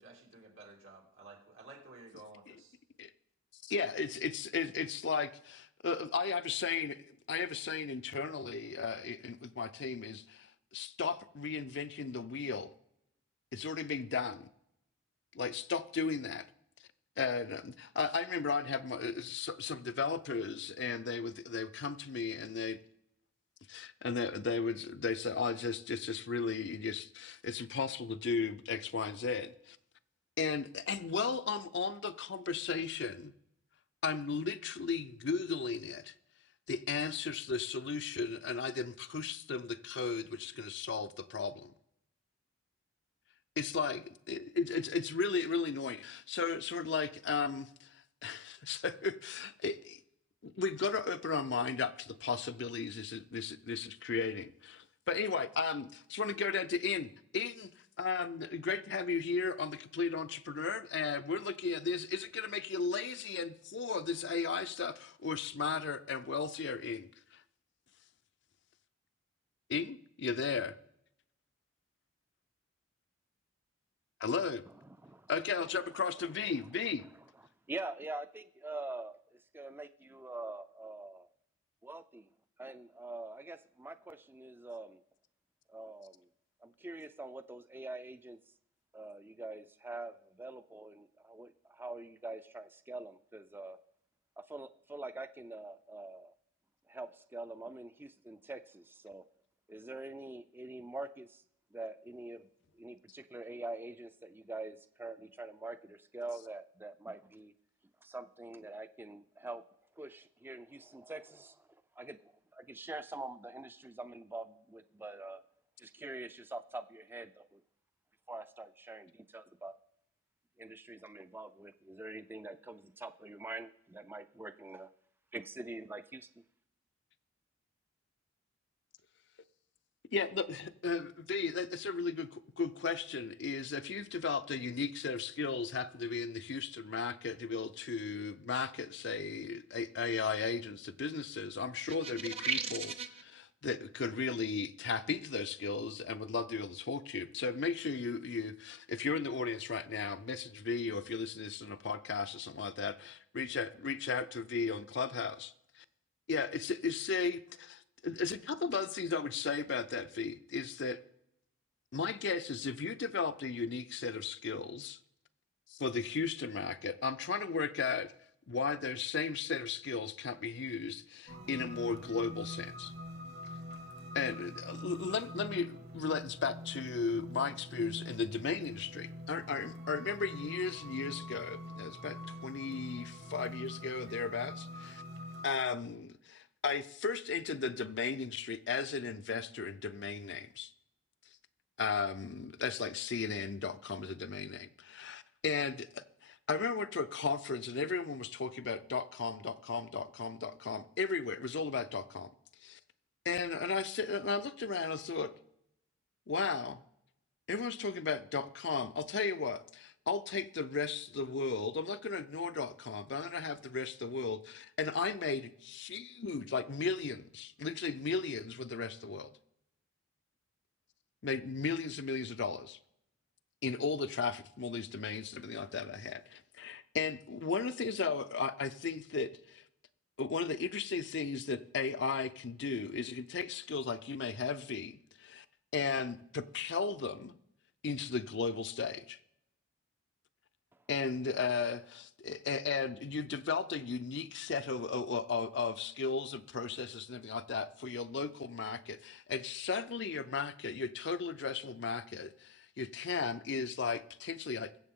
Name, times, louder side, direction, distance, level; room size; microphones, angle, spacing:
voice 1, 0.0-2.7, right 3 dB, 90° right, 2.7 m, -53 dB
voice 2, 3.6-5.3 5.8-12.7 13.5-14.5 15.3-16.5 17.2-22.8 23.7-29.8 30.4-33.3 34.0-36.1 36.7-41.7 43.6-47.9 48.2-50.0 50.4-57.7 58.0-67.4 69.7-70.8 74.2-74.6 75.3-77.1 130.1-155.8 156.3-161.0 161.9-165.0 165.7-168.1 168.5-172.9 174.1-185.0 185.4-190.7 191.8-202.3 202.6-202.8 203.3-205.3 206.3-206.8 207.5-219.3 221.2-222.8 223.6-229.6 230.2-235.4 235.7-237.3 237.8-239.2 240.9-254.7, left 5 dB, 65° left, 0.6 m, -35 dB
voice 3, 74.9-75.3 77.7-81.3 81.8-82.3 82.6-85.0 85.7-86.3 86.6-88.4 88.9-93.8 94.4-96.3 96.9-99.2 99.7-101.4 101.7-102.5 102.7-107.5 108.0-109.6 110.0-111.7 112.0-115.4 115.8-117.6 118.3-119.8 120.6-124.9 125.3-126.3, right 2 dB, 10° right, 0.4 m, -45 dB
sound 1, 141.9-143.2, right 5 dB, 30° right, 0.8 m, -35 dB
sound 2, 171.3-185.5, left 1 dB, 60° right, 1.6 m, -46 dB
22.0 x 7.8 x 3.7 m
head